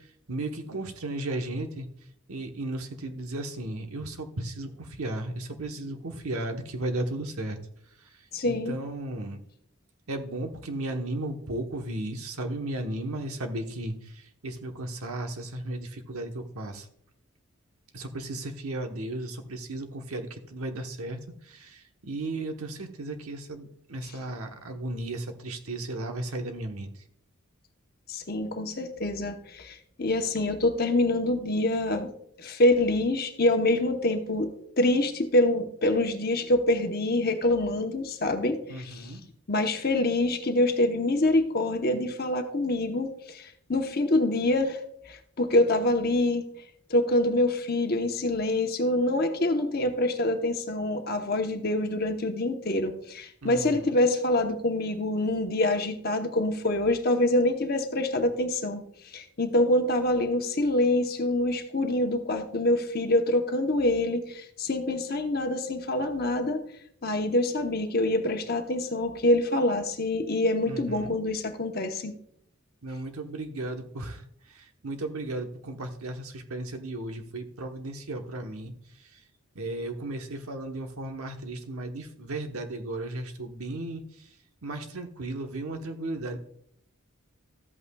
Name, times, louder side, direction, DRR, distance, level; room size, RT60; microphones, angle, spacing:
voice 1, 0.3-1.9 2.3-7.6 8.4-9.4 10.1-16.9 17.9-21.2 21.4-26.9 38.7-39.2 53.4-54.0 70.7-71.1 72.8-74.2 74.5-78.7 79.5-84.0 84.6-86.4, right 2 dB, 85° right, 4 dB, 1.1 m, -35 dB
voice 2, 8.3-8.7 28.1-32.1 32.4-34.5 34.8-39.1 39.5-44.8 45.1-46.4 46.9-58.8 59.1-66.6 67.0-72.1, left 1 dB, 45° left, 5 dB, 0.9 m, -25 dB
13.5 x 8.4 x 2.3 m, 0.69 s
head